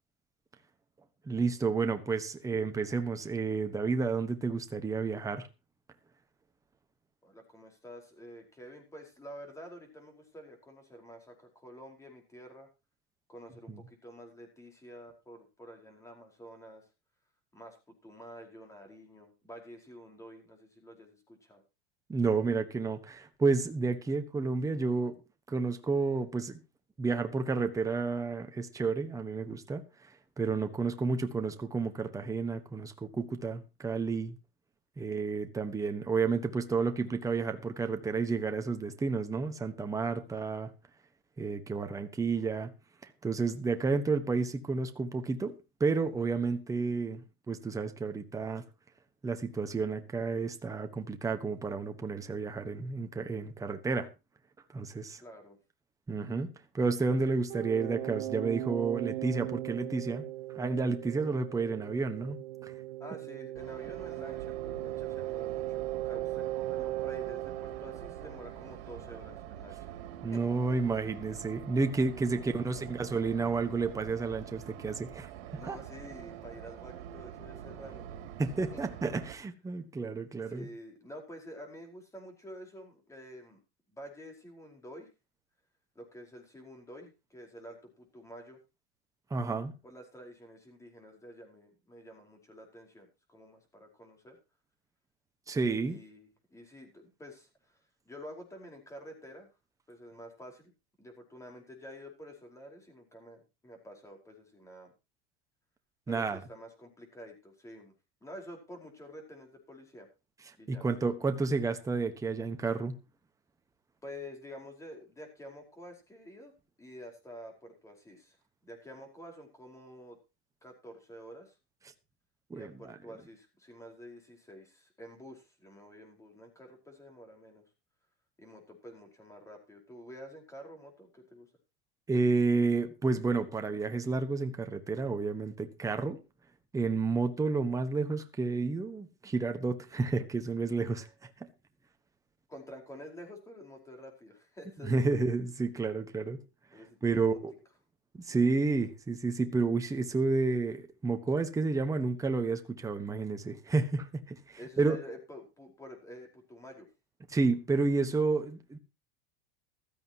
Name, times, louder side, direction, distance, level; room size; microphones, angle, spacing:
voice 1, 1.2-5.5 13.7-13.8 22.1-25.2 25.5-26.6 27.0-30.1 30.4-34.4 35.0-40.7 41.4-42.7 43.2-45.5 45.8-48.6 49.2-54.1 54.7-55.2 56.1-60.3 60.5-62.4 62.6-62.7 70.2-75.3 75.6-75.8 78.4-80.7 89.3-89.7 95.5-96.0 106.1-106.4 110.7-113.0 122.5-122.7 132.1-136.2 136.7-141.3 144.8-146.4 147.0-147.5 148.1-155.0 157.3-158.8, right 4 dB, 10° right, 1.3 m, -31 dB
voice 2, 7.2-12.7 13.3-16.9 17.5-21.6 55.2-55.6 63.0-69.9 70.3-70.4 72.2-72.6 75.5-78.1 78.7-78.8 80.3-83.6 83.9-85.1 85.9-88.6 89.8-94.4 95.8-99.5 99.9-100.7 101.0-104.9 106.1-107.9 108.2-110.1 110.6-110.9 114.0-116.5 116.8-118.4 118.6-120.2 120.6-121.6 122.5-127.6 128.4-131.5 142.5-145.1 146.7-147.4 154.6-156.9 158.0-158.1, equal, 10° left, 4.7 m, -49 dB
sound 1, 57.5-69.1, right 16 dB, 90° right, 0.6 m, -38 dB
sound 2, 63.5-79.3, right 11 dB, 65° right, 2.8 m, -46 dB
15.5 x 13.5 x 3.0 m
supercardioid pair, 140°, 32 cm